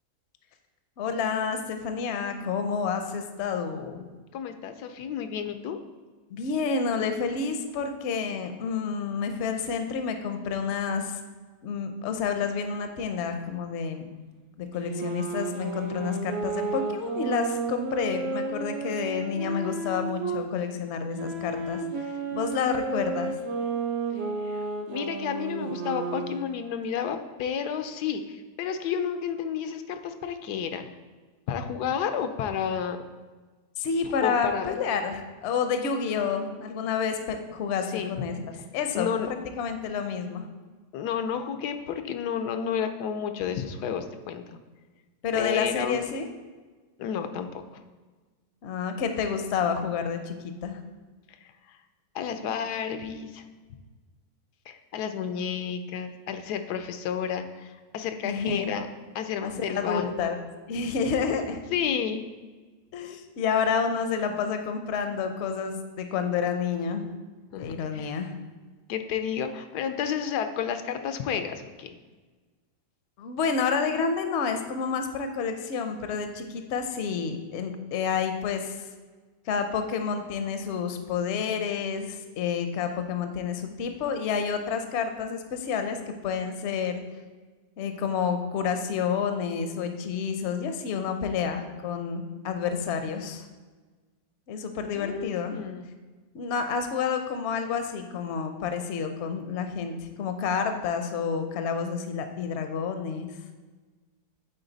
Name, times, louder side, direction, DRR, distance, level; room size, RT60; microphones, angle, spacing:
voice 1, 1.0-4.0 6.3-11.2 11.6-14.1 14.6-23.3 33.8-38.4 38.7-40.5 45.2-46.3 48.6-50.8 58.2-58.7 59.4-60.4 60.7-61.6 62.9-67.0 67.6-68.3 73.2-78.8 79.5-87.0 87.8-93.5 94.5-95.6 96.3-103.3, left 6 dB, 60° left, 6 dB, 0.8 m, -29 dB
voice 2, 4.3-5.8 24.4-24.6 24.9-30.9 31.5-33.0 34.2-34.7 37.9-38.1 38.9-39.3 40.9-44.6 45.3-46.1 47.0-47.6 51.4-51.8 52.1-53.4 54.7-58.9 59.1-60.4 61.7-62.2 67.5-68.1 68.9-72.0 94.9-95.9, left 8 dB, 85° left, 8 dB, 1.1 m, -31 dB
sound 1, 14.8-20.5 21.1-26.5, right 4 dB, 50° right, 0.9 m, -32 dB
8.9 x 3.9 x 3.9 m, 1.3 s
omnidirectional pair, 1.7 m